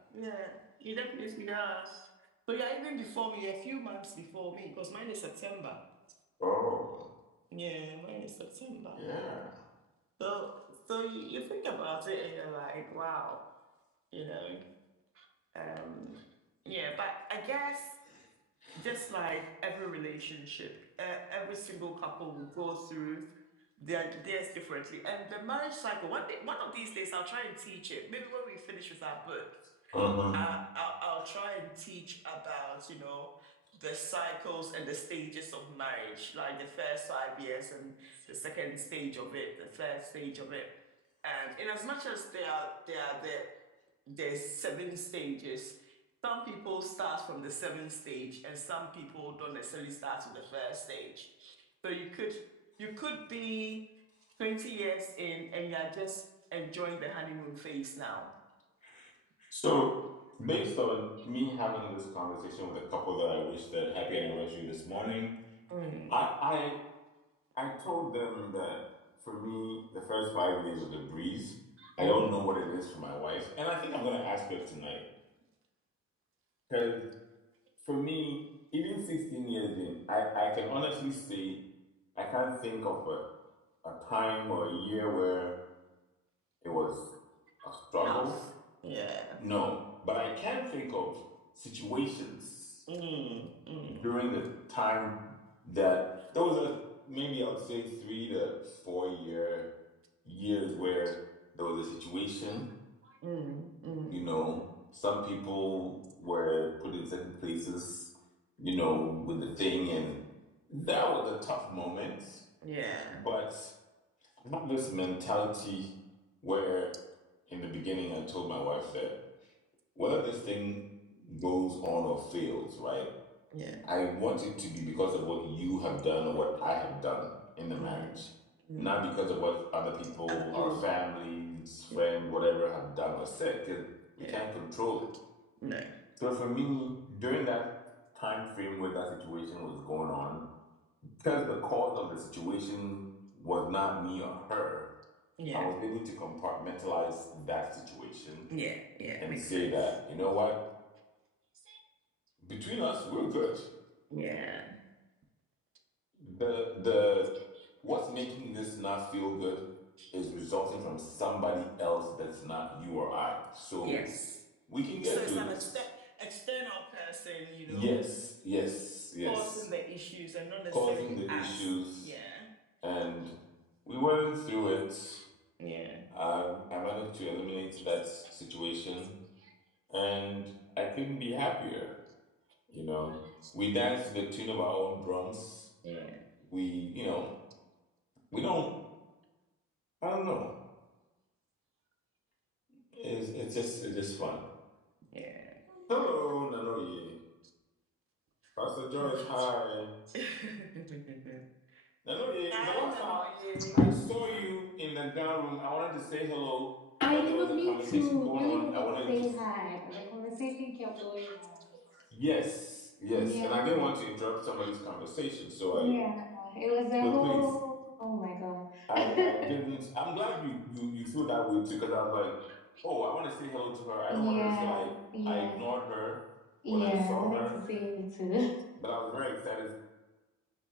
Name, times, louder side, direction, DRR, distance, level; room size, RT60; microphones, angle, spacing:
voice 1, 0.1-2.1 2.5-5.8 7.5-9.0 10.2-10.5 10.9-13.4 14.1-14.7 15.2-15.3 15.5-16.2 16.7-17.9 18.8-20.7 21.0-23.2 23.8-29.5 29.9-30.0 30.3-33.5 33.8-40.7 41.2-43.5 44.1-46.0 46.2-51.5 51.8-52.4 52.8-53.8 54.4-56.2 56.5-58.3 65.7-66.1 71.8-72.3 87.6-87.7 88.0-88.4 88.8-89.4 92.9-94.1 101.1-101.2 103.0-104.3 112.6-113.3 123.5-123.9 127.8-128.2 128.7-128.9 130.3-130.9 131.9-132.0 134.2-134.4 135.6-136.0 145.4-145.7 148.5-149.9 151.7-151.8 154.1-154.8 160.0-160.1 163.8-164.4 165.0-167.9 169.2-171.6 172.0-172.5 175.6-176.1 177.8-177.9 179.4-179.5 183.1-183.5 185.8-186.2 195.1-195.8 199.0-199.5 200.1-201.4 201.7-201.9 202.5-203.8 209.9-210.1 211.0-211.4 211.7-212.0 214.6-214.7 216.7-216.8 220.2-220.4 222.5-222.9 227.6-227.9, right 5 dB, 45° right, 3 dB, 0.6 m, -40 dB
voice 2, 6.4-7.0 8.9-9.4 18.6-18.9 29.9-30.4 58.8-59.1 59.5-59.9 60.4-65.3 66.1-66.8 67.5-68.8 69.3-71.5 72.0-75.0 76.7-77.0 77.9-78.4 78.7-81.6 82.2-83.2 83.8-85.5 86.6-87.0 87.6-88.3 89.4-89.8 90.0-91.1 91.6-92.8 93.9-94.4 94.7-95.1 95.6-96.0 96.3-96.7 97.1-99.6 100.2-101.1 101.5-102.6 104.1-104.6 104.9-108.1 108.6-110.2 110.7-112.4 113.2-113.7 114.4-115.9 116.4-116.9 117.5-119.1 120.0-120.8 121.2-123.1 123.9-127.3 127.6-128.3 128.8-133.8 134.2-135.0 136.2-137.7 138.1-140.4 141.2-143.0 143.4-144.8 145.5-148.4 149.2-150.6 152.4-153.7 156.1-157.3 157.8-159.6 160.1-164.0 164.7-165.4 167.7-169.3 170.7-172.2 172.8-173.3 173.9-175.3 176.1-179.1 179.9-181.9 182.7-183.1 183.5-185.7 186.5-187.3 188.3-188.7 190.0-190.5 192.9-194.4 195.9-197.1 198.6-199.9 202.0-203.2 203.7-206.7 207.1-209.3 212.1-215.9 217.0-217.4 218.9-222.3 222.8-224.9 225.2-226.2 226.7-227.5 228.8-229.7, left 1 dB, 25° left, -1 dB, 1.2 m, -34 dB
voice 3, 207.0-211.6 213.1-213.8 215.8-219.5 224.1-225.7 226.6-228.6, left 2 dB, 80° left, -2 dB, 1.1 m, -33 dB
5.0 x 3.4 x 2.3 m, 1.1 s
cardioid pair, 90°, 30 cm